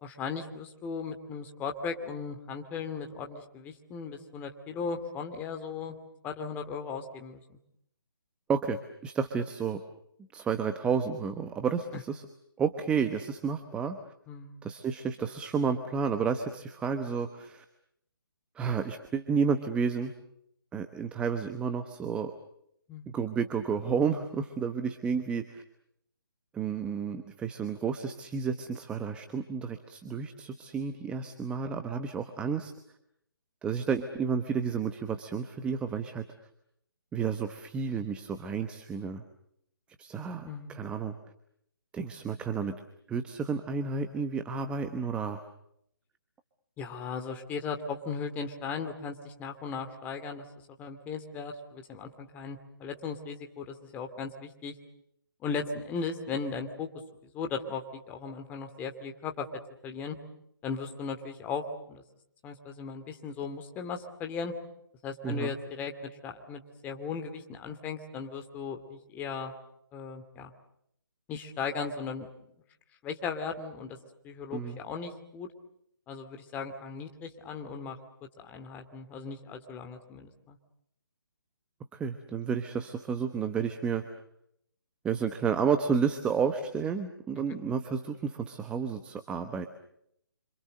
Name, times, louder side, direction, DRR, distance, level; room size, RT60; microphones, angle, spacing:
voice 1, 0.0-6.0 6.2-7.6 14.3-14.6 22.9-23.1 40.5-40.8 46.8-50.5 50.8-54.8 55.4-56.9 57.2-60.2 60.6-62.0 62.4-64.5 65.0-69.5 69.9-70.5 71.3-72.3 73.0-74.0 74.2-75.5 76.1-78.0 78.4-80.6 87.5-87.6, left 5 dB, 15° left, 4 dB, 2.4 m, -37 dB
voice 2, 8.5-9.8 10.3-12.2 12.6-14.0 14.6-17.6 18.6-20.1 20.7-22.3 23.1-25.6 26.5-32.7 33.6-36.2 37.1-39.2 40.0-41.1 41.9-42.8 43.1-45.4 65.2-65.5 74.5-74.8 81.9-84.0 85.0-89.7, right 6 dB, 10° right, 8 dB, 1.1 m, -31 dB
28.0 x 26.5 x 6.6 m, 0.73 s
figure-of-eight pair, 155°, 12 cm